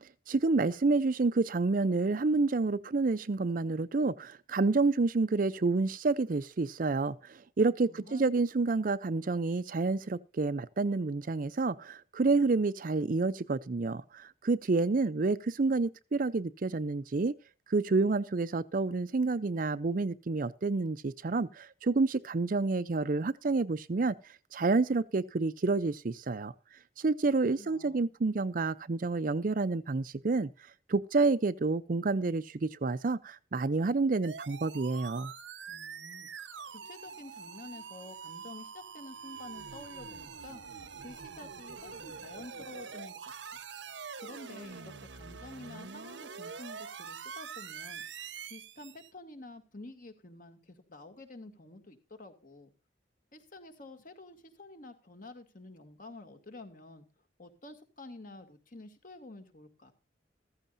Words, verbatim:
지금 말씀해 주신 그 장면을 한 문장으로 풀어내신 것만으로도 감정 중심 글의 좋은 시작이 될 수 있어요. 이렇게 아. 구체적인 순간과 감정이 자연스럽게 맞닿는 문장에서 글의 흐름이 잘 이어지거든요. 그 뒤에는 왜 그 순간이 특별하게 느껴졌는지, 그 조용함 속에서 떠오른 생각이나 몸의 느낌이 어땠는지처럼 조금씩 감정의 결을 확장해 보시면 자연스럽게 글이 길어질 수 있어요. 실제로 그렇구나. 일상적인 풍경과 감정을 연결하는 방식은 독자에게도 공감대를 주기 좋아서 많이 활용되는 방법이에요. 음, 구체적인 장면에서 감정이 시작되는 순간을 떠올려 보니까 그 시작이 훨씬 자연스러워지는 것 같아. 그런데 이렇게 감정이나 상황을 중심으로 글을 쓰다 보면 비슷한 패턴이나 분위기의 글만 계속 나오게 되는 경우도 있더라고. 일상에서 새로운 시선이나 변화를 주는 영감을 얻으려면 어떤 습관이나 루틴을 시도해 보면 좋을까?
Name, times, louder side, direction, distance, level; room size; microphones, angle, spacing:
voice 1, 0.0-17.3 17.7-35.3, right 3 dB, 50° right, 0.5 m, -29 dB
voice 2, 7.6-8.3 27.6-28.1 35.7-36.3 36.8-40.6 41.0-43.2 43.4-43.6 44.2-48.0 48.5-52.7 53.3-57.1 57.4-59.9, left 2 dB, 50° left, 2.3 m, -49 dB
sound 1, 34.2-49.1, right 6 dB, 90° right, 1.0 m, -45 dB
14.5 x 14.5 x 2.6 m
head